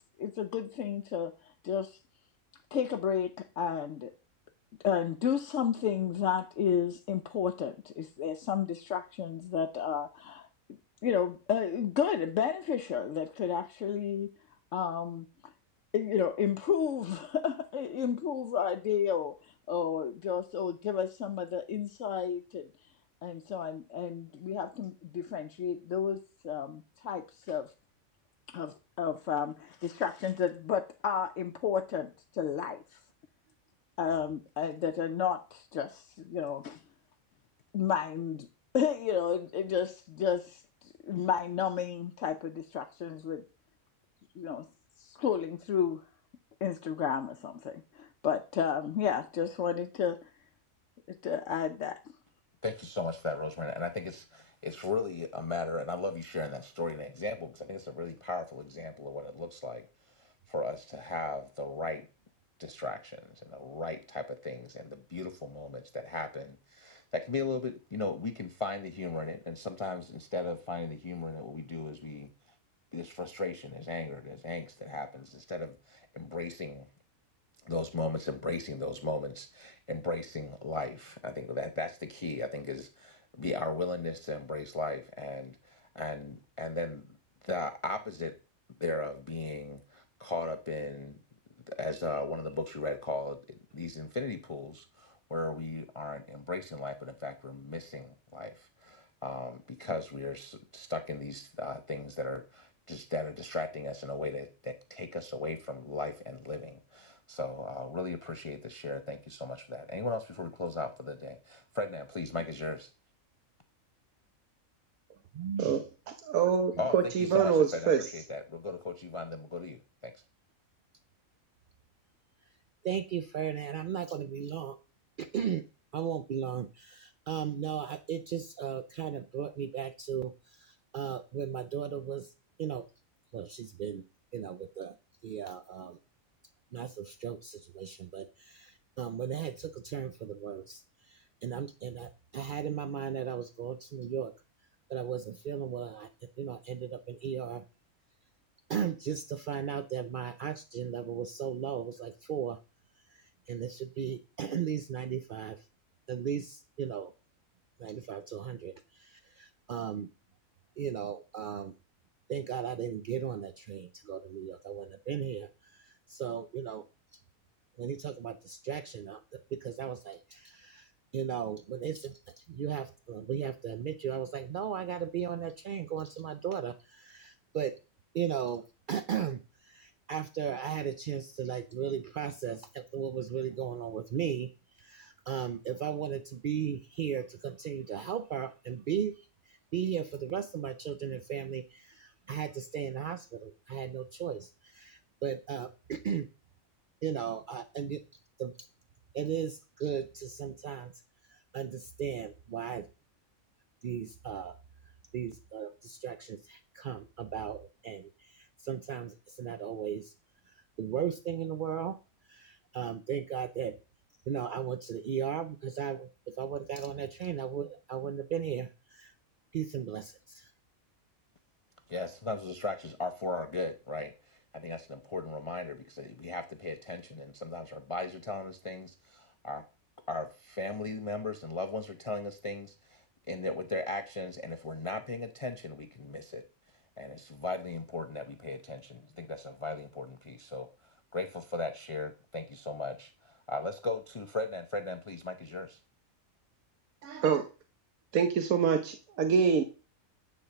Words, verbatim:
it's a good thing to just take a break and and do something that is important. If there's some distractions that are, you know, uh, good and beneficial that could actually, um, you know, improve improve our day, or or just or give us some other insight, and and so on. And we have to differentiate those um, types of of, of um, distractions that but are important to life, um, uh, that are not just, you know, mind, you know, just just mind numbing type of distractions with, you know, scrolling through Instagram or something. But um, yeah, just wanted to to add that. Thank you so much for that, Rosemary. And I think it's it's really a matter, and I love you sharing that story and example, because I think it's a really powerful example of what it looks like for us to have the right distractions and the right type of things and the beautiful moments that happen that can be a little bit, you know, we can find the humor in it. And sometimes instead of finding the humor in it, what we do is we, there's frustration, there's anger, there's angst that happens. Instead of embracing those moments, embracing those moments, embracing life. I think that that's the key. I think is be our willingness to embrace life, and and and then the opposite thereof being caught up in, as uh, one of the books we read called these infinity pools, where we aren't embracing life, but in fact we're missing life, um, because we are s- stuck in these uh, things that are just that are distracting us in a way that that take us away from life and living. So uh, really appreciate the share. Thank you so much for that. Anyone else before we close out for the day? Frednan, please, Mike is yours. Oh, oh, Oh, Coach thank you so Ivan much, was Frednan. Appreciate first. that. We'll go to Coach Yvonne, then we'll go to you. Thanks. Thank you, Ferdinand. I'm not going to be long. I won't be long. Um, no, I, it just uh, kind of brought me back to uh, when my daughter was, you know, well, she's been, you know, with the the uh, um, massive stroke situation, but um, when it had took a turn for the worse, and I'm and I, I had in my mind that I was going to New York, but I wasn't feeling well. I, you know, ended up in E R just to find out that my oxygen level was so low. It was like four, and it should be at least ninety-five, at least, you know, ninety-five to one hundred. Um, you know, um, thank God I didn't get on that train to go to New York. I wouldn't have been here. So, you know, when you talk about distraction, uh, because I was like, you know, when they said you have, to, we have to admit you, I was like, no, I got to be on that train going to my daughter. But, you know, after I had a chance to like really process what was really going on with me, um, if I wanted to be here to continue to help her and be be here for the rest of my children and family, I had to stay in the hospital. I had no choice. But uh, you know, I, and it, the, it is good to sometimes understand why these uh, these uh, distractions come about, and sometimes it's not always the worst thing in the world. Um, thank God that, you know, I went to the E R, because I, if I would have got on that train, I would I wouldn't have been here. Peace and blessings. Yeah, sometimes the distractions are for our good, right? I think that's an important reminder, because we have to pay attention, and sometimes our bodies are telling us things, our our family members and loved ones are telling us things in that with their actions, and if we're not paying attention, we can miss it. And it's vitally important that we pay attention. I think that's a vitally important piece. So grateful for that share. Thank you so much. Uh, let's go to Frednan. Frednan, please. Mike is yours. Oh, thank you so much again.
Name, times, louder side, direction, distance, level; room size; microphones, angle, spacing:
voice 1, 0.2-1.3 1.6-2.0 2.7-4.1 4.8-10.5 11.0-14.3 14.7-15.3 15.9-19.3 19.7-22.7 23.2-27.7 28.5-32.8 34.0-36.8 37.7-38.5 38.7-43.4 44.4-44.6 45.0-46.0 46.6-50.3 51.1-52.0, left 8 dB, 70° left, 1.0 m, -32 dB
voice 2, 52.6-59.8 60.5-62.0 62.6-72.3 72.9-76.9 77.7-87.0 87.4-88.3 88.8-91.2 91.7-93.4 93.7-112.9 116.8-116.9 117.2-120.1 221.9-224.1 224.5-229.6 230.1-233.0 233.3-236.4 237.0-240.7 241.1-243.1 243.5-245.8, left 3 dB, 35° left, 0.5 m, -37 dB
voice 3, 115.3-115.7 116.7-116.9 122.8-124.8 125.2-125.6 125.9-132.3 132.6-132.9 133.3-134.0 134.3-135.0 135.2-136.0 136.7-144.3 144.9-146.1 146.4-147.6 148.7-152.6 153.1-155.7 156.1-157.1 157.8-160.1 160.8-161.7 162.3-166.8 167.1-167.2 167.8-177.8 178.1-184.5 184.7-196.3 197.0-198.0 198.4-198.7 199.1-200.9 201.3-202.9 203.8-204.6 205.1-210.1 210.5-212.0 212.3-213.8 214.3-219.1 219.5-220.5, right 8 dB, 65° right, 0.5 m, -36 dB
voice 4, 116.2-118.1 247.0-247.5 248.1-249.6, right 6 dB, 90° right, 1.3 m, -26 dB
10.0 x 4.3 x 6.7 m
omnidirectional pair, 1.4 m